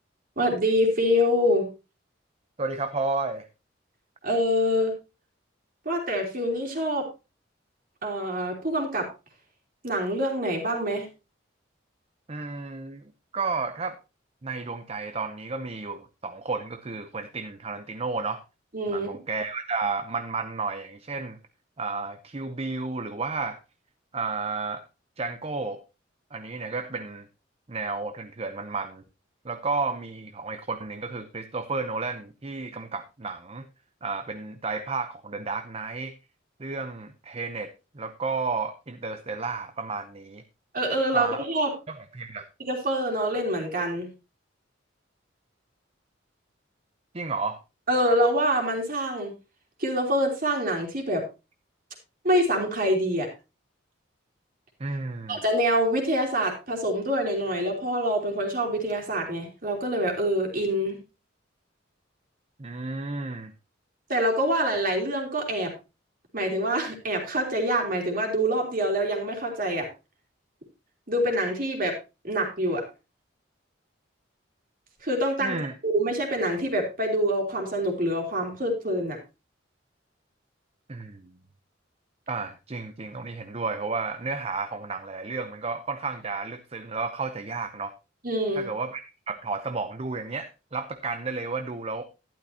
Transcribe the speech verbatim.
สวัสดีฟิลสวัสดีครับพลอยเออว่าแต่ฟิลนี่ชอบเอ่อผู้กำกับหนังเรื่องไหนบ้างไหมอืมก็ถ้าในดวงใจตอนนี้ก็มีอยู่สองคนก็คือควินตินทารันติโนเนาะอืหนังของแกมก็จะมันๆหน่อยอย่างเช่นอ่าคิวบิลหรือว่าอ่าจังโก้อันนี้เนี่ยก็เป็นแนวเถื่อนๆมันๆแล้วก็มีของอีกคนหนึ่งก็คือคริสโตเฟอร์โนแลนที่กำกับหนังอ่าเป็นไตรภาคของ The Dark Knight เรื่องเทเน็ตแล้วก็อินเตอร์สเตลล่าประมาณนี้เออเอออ่าเราก็ชอบเรื่องของพิมพ์นะคริสโตเฟอร์เนาะเล่นเหมือนกันจริงเหรอเออเราว่ามันสร้างคริสโตเฟอร์สร้างหนังที่แบบไม่ซ้ำใครดีอ่ะอือาจจะแนมววิทยาศาสตร์ผสมด้วยหน่อยๆแล้วเพราะเราเป็นคนชอบวิทยาศาสตร์ไงเราก็เลยแบบเอออินอืมแต่เราก็ว่าหลายๆเรื่องก็แอบหมายถึงว่าแอบเข้าใจยากหมายถึงว่าดูรอบเดียวแล้วยังไม่เข้าใจอ่ะดูเป็นหนังที่แบบหนักอยู่อ่ะ คือต้องตั้งใจดูอืมไม่ใช่เป็นหนังที่แบบไปดูเอาความสนุกหรือเอาความเพลิดเพลินอ่ะอืมอ่าจริงจริงตรงนี้เห็นด้วยเพราะว่าเนื้อหาของหนังหลายๆเรื่องมันก็ค่อนข้างจะลึกซึ้งแล้วก็เข้าใจยากเนาะอืมถ้าเกิดว่าเป็นแบบถอดสมองดูอย่างเงี้ยรับประกันได้เลยว่าดูแล้ว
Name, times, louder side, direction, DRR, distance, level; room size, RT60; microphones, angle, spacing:
voice 1, 0.4-1.6 4.2-4.9 5.8-7.1 8.0-9.1 9.8-11.0 18.7-19.1 40.7-41.7 42.6-44.1 47.9-49.3 49.8-51.2 52.2-53.3 55.3-61.0 64.1-65.7 66.3-69.9 71.1-72.0 72.2-72.8 75.0-75.6 75.8-79.2 88.2-88.7, equal, 50° right, 1 dB, 3.3 m, -25 dB
voice 2, 2.6-3.5 12.3-13.0 13.3-14.0 14.4-18.4 18.9-21.4 21.8-23.6 24.1-24.8 25.2-25.8 26.3-27.3 27.7-29.0 29.4-33.7 34.0-36.1 36.6-40.4 41.1-41.4 41.9-42.5 47.1-47.6 54.8-55.4 62.6-63.5 75.4-75.7 80.9-81.3 82.3-87.9 88.5-92.0, right 4 dB, 30° right, 9 dB, 0.7 m, -32 dB
12.0 x 11.5 x 2.8 m, 0.28 s
head